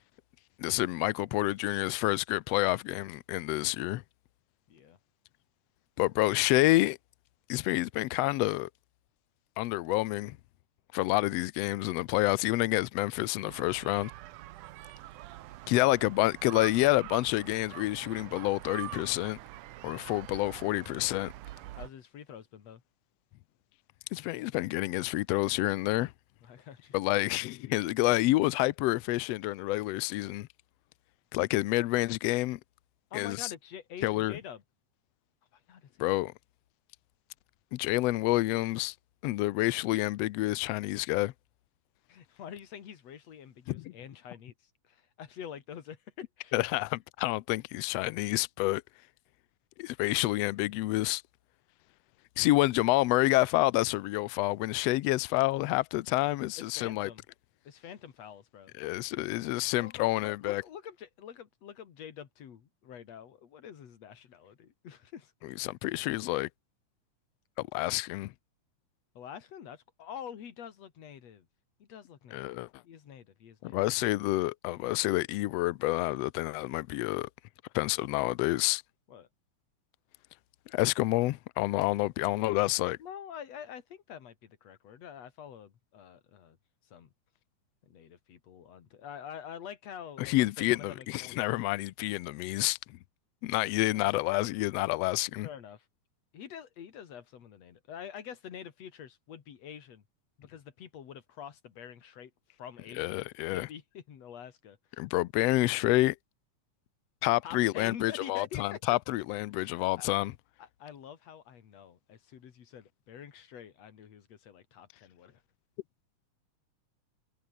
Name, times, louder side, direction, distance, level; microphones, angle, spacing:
voice 1, 0.6-4.0 6.0-7.0 7.5-8.7 9.6-10.4 10.9-14.1 15.7-19.4 19.8-21.3 24.1-26.1 26.9-30.5 31.3-32.6 33.1-33.5 34.0-34.4 36.0-36.3 37.7-38.9 39.2-41.3 43.7-43.9 46.5-48.8 49.8-51.2 52.4-57.1 58.8-60.6 65.6-66.5 67.6-68.3 72.3-72.7 73.6-77.3 77.7-78.8 80.7-83.0 90.2-93.0 93.4-95.5 103.0-103.7 105.0-106.2 107.2-110.3, left 19 dB, 90° left, 1.4 m, -28 dB
voice 2, 4.7-5.0 21.8-22.8 26.4-27.0 33.1-34.6 35.5-36.1 42.1-44.5 44.9-46.6 56.6-57.2 57.6-58.7 59.8-65.3 69.1-71.5 71.8-72.6 72.8-73.8 79.1-79.3 83.0-86.6 86.9-87.1 87.8-91.3 93.9-94.2 95.4-95.9 96.3-100.0 100.4-102.3 102.6-105.0 107.4-108.8 109.5-110.3 110.6-115.4, left 8 dB, 55° left, 3.1 m, -46 dB
sound 1, 13.4-21.9, right 15 dB, 75° right, 2.4 m, -45 dB
omnidirectional pair, 3.7 m